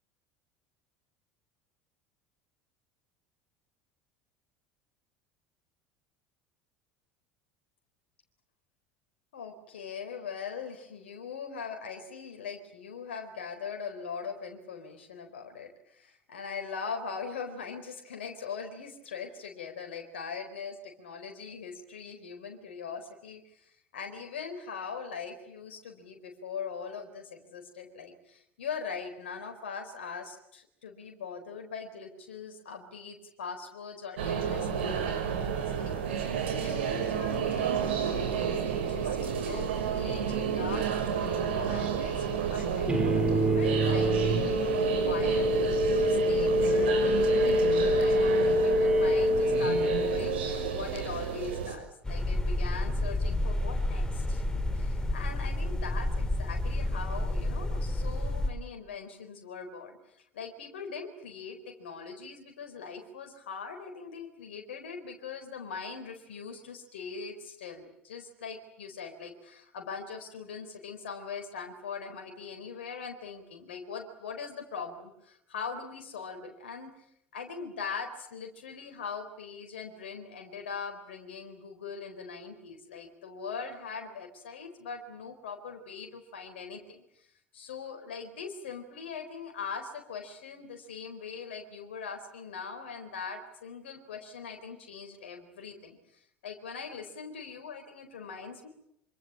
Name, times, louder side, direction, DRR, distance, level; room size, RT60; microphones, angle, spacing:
voice 1, 9.3-36.3 36.6-38.0 38.3-50.4 50.7-60.0 60.3-76.9 77.3-87.0 87.5-96.0 96.4-98.7, left 5 dB, 70° left, 4 dB, 4.2 m, -41 dB
sound 1, 34.2-51.8, right 7 dB, 70° right, 6.0 m, -30 dB
sound 2, 42.9-50.8, equal, 15° right, 6.2 m, -26 dB
sound 3, 52.0-58.5, left 1 dB, 10° left, 4.1 m, -30 dB
26.0 x 26.0 x 8.7 m, 0.76 s
figure-of-eight pair, 70°, 6 cm